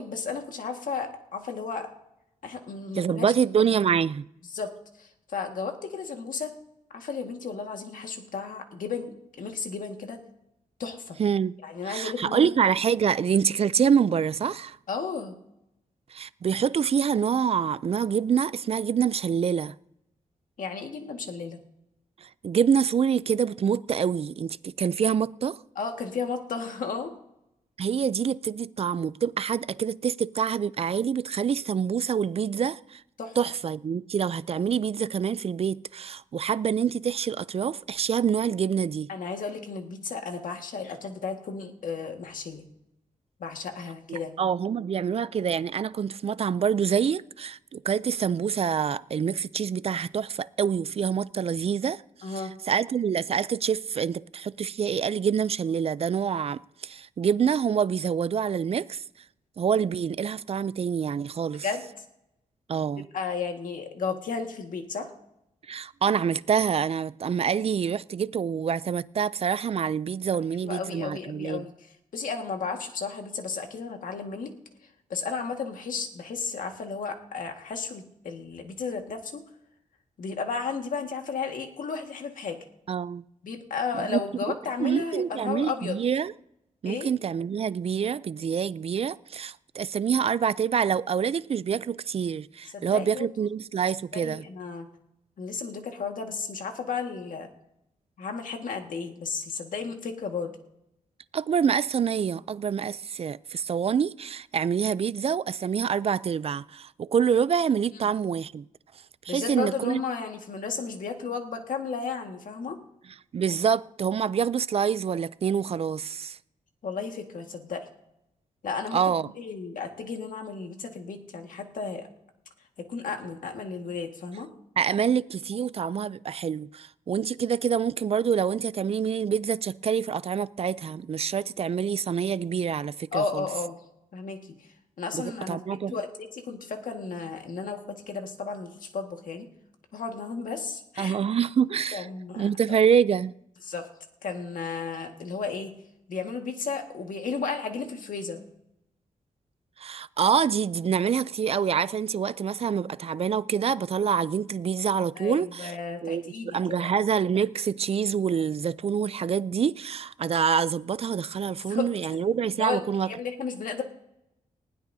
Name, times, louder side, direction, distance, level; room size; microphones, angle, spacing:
voice 1, 0.0-1.9 2.4-3.3 4.5-4.7 5.0-6.5 6.9-10.2 10.8-11.2 11.6-12.5 14.9-15.4 20.6-21.6 25.8-27.1 33.2-33.4 39.1-42.6 43.4-44.3 52.2-52.5 61.6-61.8 63.1-65.1 70.6-71.7 72.1-74.5 75.1-79.4 80.2-82.6 83.4-86.0 86.9-87.1 92.7-93.5 94.1-94.9 95.4-97.5 98.2-100.5 109.3-112.8 116.8-117.9 118.6-122.1 122.8-124.5 133.1-133.8 134.1-134.6 135.0-136.1 136.3-139.5 139.9-141.2 141.9-142.5 143.6-143.9 144.2-145.7 146.1-148.5 155.2-157.0 161.7-161.9 162.5-163.8, left 5 dB, 80° left, 1.7 m, -33 dB
voice 2, 2.9-4.2 11.2-11.6 11.9-14.8 16.1-19.7 22.2-25.6 27.8-33.0 33.4-39.1 44.1-52.0 52.4-59.0 59.6-61.7 62.7-63.1 65.7-71.6 82.9-83.2 83.9-84.2 84.8-86.3 86.8-94.5 101.3-108.6 109.2-110.0 113.3-116.4 118.9-119.3 124.8-133.4 135.1-136.0 141.0-142.1 142.4-143.3 149.8-155.7 156.0-163.1, right 7 dB, 45° right, 0.4 m, -26 dB
20.0 x 15.5 x 2.7 m
wide cardioid pair, 120°, 14 cm